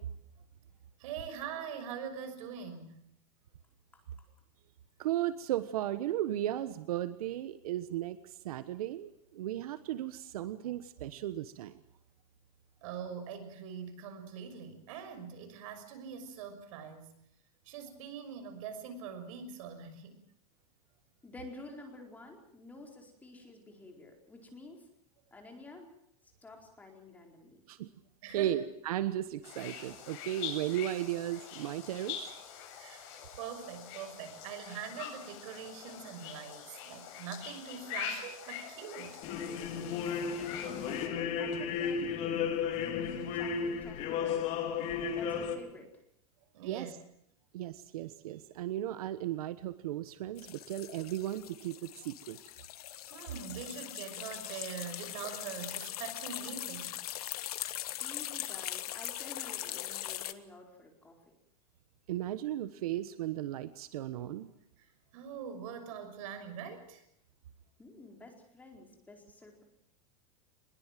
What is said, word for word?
Hey, hi, how you guys doing? Good so far. You know, Ria's birthday is next Saturday. We have to do something special this time. Oh, agreed completely. And it has to be a surprise. She's been, you know, guessing for weeks already. Then, rule number one, no suspicious behavior, which means Ananya, stop smiling randomly. Hey, I'm just excited. Okay, venue ideas, my terrace. Perfect, perfect. I'll handle the decorations and lights. Like nothing too flashy, but cute. Let's celebrate. Yes, Yes. yes, yes, yes. And you know, I'll invite her close friends, but tell everyone to keep it secret. Hmm, we should get her there without her suspecting anything. Easy, guys. I'll tell her when we're going out for a coffee. Imagine her face when the lights turn on. Oh, worth all planning, right? Hmm, best friends, best surprise.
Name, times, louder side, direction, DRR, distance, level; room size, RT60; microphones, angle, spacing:
voice 1, 1.0-3.0 12.8-17.1 17.7-20.2 28.2-28.6 32.7-39.2 40.0-40.2 46.5-46.9 53.1-57.0 64.8-64.9 65.1-67.0, right 7 dB, 60° right, 9 dB, 6.3 m, -43 dB
voice 2, 5.0-11.7 27.7-27.9 28.3-32.2 46.6-46.9 47.5-52.4 62.1-64.5, right 13 dB, 80° right, 12 dB, 1.3 m, -35 dB
voice 3, 21.2-24.8 25.3-25.9 26.4-27.6 40.8-42.9 43.3-44.5 45.1-45.9 58.0-61.2 67.8-69.6, left 2 dB, 10° left, 2 dB, 4.5 m, -50 dB
sound 1, 29.4-41.1, left 8 dB, 55° left, 7.6 m, -44 dB
sound 2, 39.2-45.6, left 6 dB, 35° left, 3.1 m, -34 dB
sound 3, 50.4-60.3, left 13 dB, 90° left, 1.6 m, -41 dB
23.5 x 21.5 x 7.6 m, 0.73 s
supercardioid pair, 155°, 19 cm